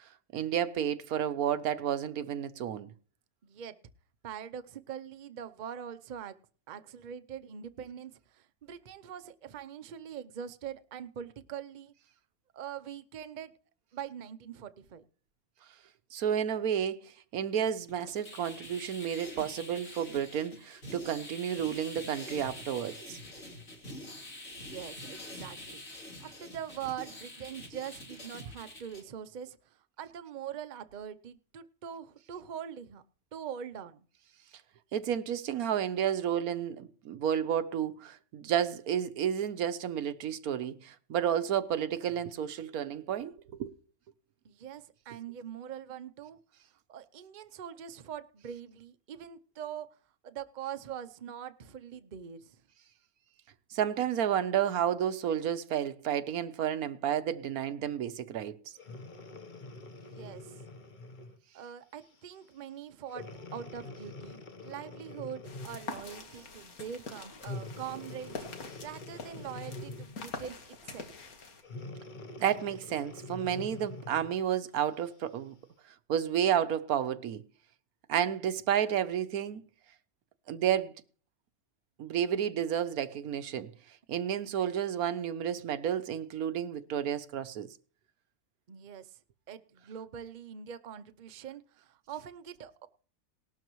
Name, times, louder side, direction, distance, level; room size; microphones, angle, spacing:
voice 1, 0.3-2.9 16.1-23.2 34.9-43.7 53.7-58.7 72.4-75.6 76.1-77.4 78.1-79.6 80.5-80.9 82.0-83.7 84.1-87.7, right 9 dB, 85° right, 1.3 m, -31 dB
voice 2, 3.4-3.8 4.2-6.4 6.7-11.9 12.5-13.5 13.9-15.0 24.5-33.0 33.3-34.0 44.4-46.4 46.9-49.9 50.2-52.6 60.0-60.6 61.5-63.3 63.5-71.1 88.7-89.1 89.5-92.9, right 9 dB, 45° right, 0.7 m, -43 dB
sound 1, 17.9-29.0, left 1 dB, 65° left, 3.7 m, -46 dB
Breathing, 58.8-61.4 62.0-62.2 63.1-66.0 67.4-70.2 71.6-74.4 75.0-75.1, left 2 dB, 35° left, 1.1 m, -45 dB
sound 2, 65.4-71.6, left 4 dB, 85° left, 2.1 m, -45 dB
19.0 x 12.0 x 3.1 m
omnidirectional pair, 1.5 m